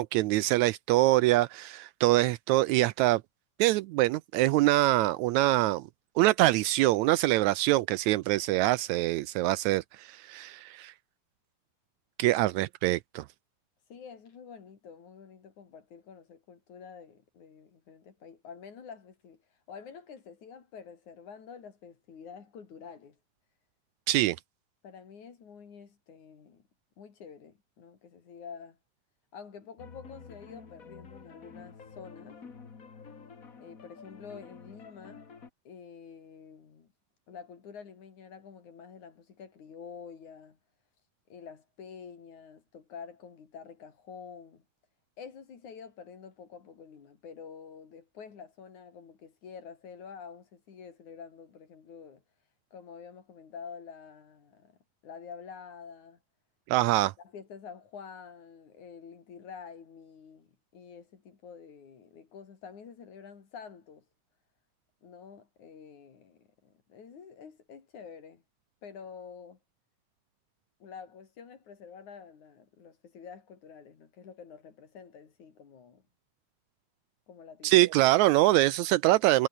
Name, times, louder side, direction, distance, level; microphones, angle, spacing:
voice 1, 0.0-3.2 3.6-5.8 6.2-10.9 12.2-13.2 24.1-24.4 56.7-57.1 77.6-79.5, right 17 dB, 90° right, 1.6 m, -24 dB
voice 2, 13.9-23.2 24.8-26.7 27.0-28.8 29.3-32.4 33.6-35.3 35.6-36.9 37.3-40.6 41.3-44.6 45.2-52.2 52.7-56.2 57.2-64.1 65.0-68.4 68.8-69.6 70.8-76.0 77.3-77.9, left 6 dB, 60° left, 4.4 m, -48 dB
sound 1, 29.8-35.5, left 5 dB, 30° left, 1.7 m, -49 dB
omnidirectional pair, 3.9 m